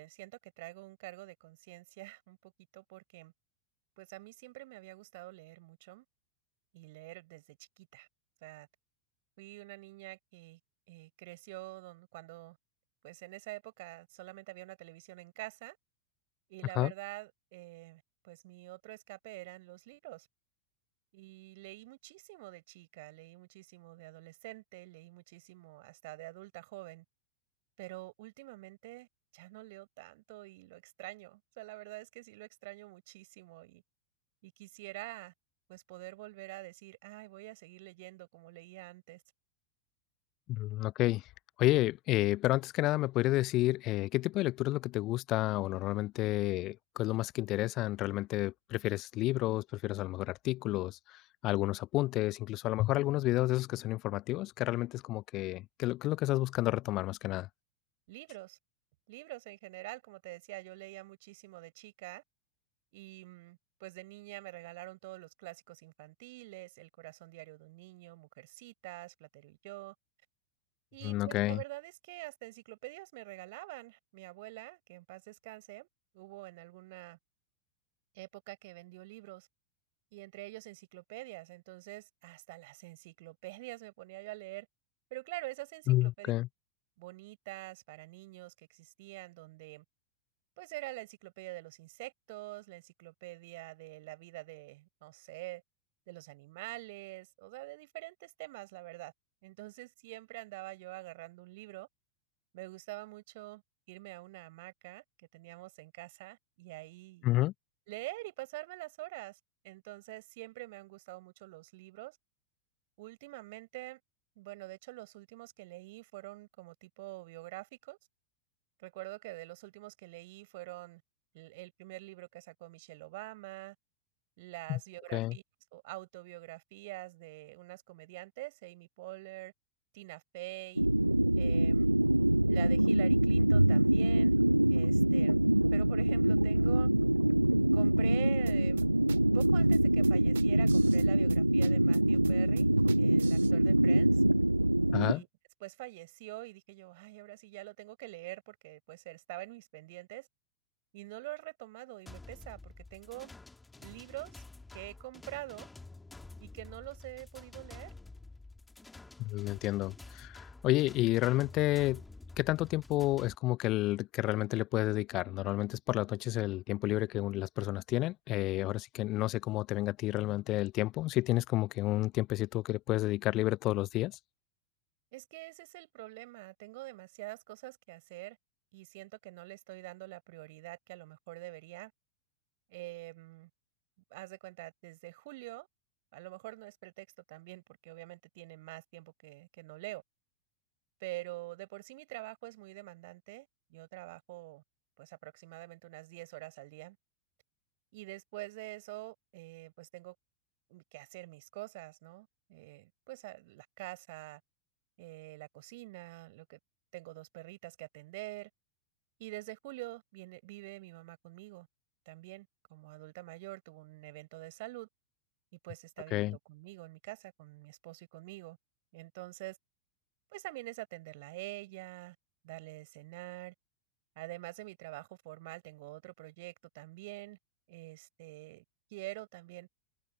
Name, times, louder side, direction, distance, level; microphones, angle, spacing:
voice 1, 0.0-3.3 4.0-6.0 6.7-8.1 8.4-8.7 9.4-10.6 10.9-12.6 13.0-15.8 16.5-20.3 21.1-27.0 27.8-29.1 29.3-33.8 34.4-35.3 35.7-39.2 58.1-58.6 59.1-62.2 62.9-69.9 70.9-75.9 76.1-77.2 78.1-79.5 80.1-84.7 85.1-86.3 87.0-89.8 90.6-95.6 96.1-99.1 99.4-101.9 102.5-103.6 103.9-105.0 105.3-107.2 107.9-109.4 109.6-112.2 113.0-114.0 114.4-118.0 118.8-121.0 121.3-123.8 124.4-125.4 125.7-129.5 129.9-130.9 131.4-131.9 132.5-134.3 134.7-135.4 135.7-136.9 137.7-138.8 139.3-142.7 143.0-144.2 145.0-145.3 145.6-150.3 150.9-153.3 153.8-154.4 154.7-155.7 156.4-157.9 175.1-178.4 178.7-181.9 182.7-183.5 184.1-185.7 186.1-190.0 191.0-194.6 195.0-197.0 197.9-200.2 200.7-204.4 205.0-206.6 206.9-208.5 209.2-211.7 212.1-214.9 215.6-218.6 218.9-219.6 220.3-222.2 222.4-223.5 224.2-227.4 227.7-228.6 228.9-229.7, right 20 dB, 50° right, 5.5 m, -46 dB
voice 2, 40.5-41.3 41.6-57.5 71.0-71.6 85.9-86.5 107.2-107.5 124.7-124.8 125.1-125.4 144.9-145.2 159.2-162.0 162.4-174.2 216.1-216.4, left 18 dB, 35° left, 0.7 m, -30 dB
sound 1, 130.8-145.1, right 1 dB, 85° right, 0.3 m, -25 dB
sound 2, 138.5-143.5, right 8 dB, 65° right, 0.8 m, -42 dB
sound 3, 152.1-163.4, left 2 dB, 10° left, 2.2 m, -51 dB
figure-of-eight pair, 90°, 0 cm